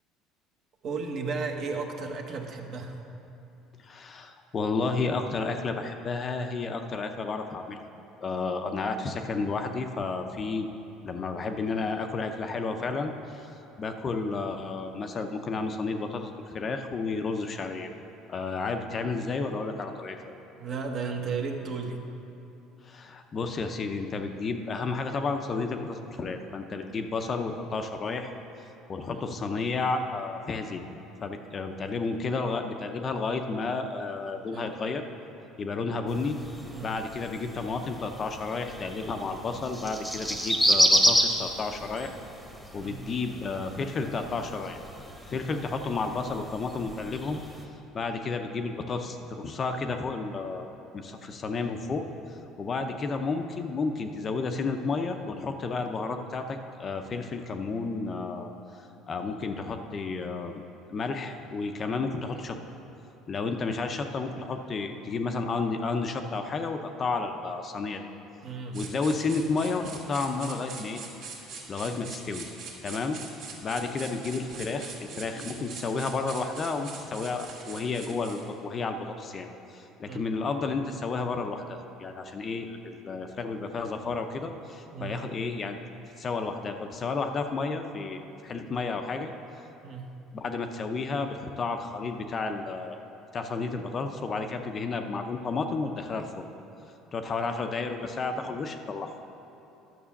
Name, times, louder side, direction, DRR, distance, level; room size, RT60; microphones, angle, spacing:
voice 1, 0.8-3.0 20.6-22.0 29.1-29.3 34.5-34.7 36.7-36.9 42.8-43.0 68.4-68.8 71.9-72.0 80.1-80.2 84.9-85.2 89.8-90.0, right 4 dB, 45° right, 3 dB, 1.1 m, -34 dB
voice 2, 3.8-7.8 8.2-10.7 11.0-13.5 13.8-17.9 18.3-20.2 22.8-28.3 28.9-30.8 31.2-35.0 35.6-36.4 36.8-42.1 42.7-44.8 45.3-47.4 47.9-50.7 50.9-58.5 58.8-60.5 60.9-62.6 63.3-68.1 68.7-71.0 71.7-72.5 72.8-73.2 73.6-85.8 86.2-89.3 90.3-93.0 93.3-96.4 97.1-99.1, left 4 dB, 30° left, 5 dB, 0.6 m, -32 dB
sound 1, 36.1-47.6, equal, ahead, 1.1 m, -30 dB
sound 2, 68.7-78.5, right 4 dB, 60° right, 2.1 m, -43 dB
11.0 x 6.1 x 7.0 m, 2.8 s
cardioid pair, 145°, 0 cm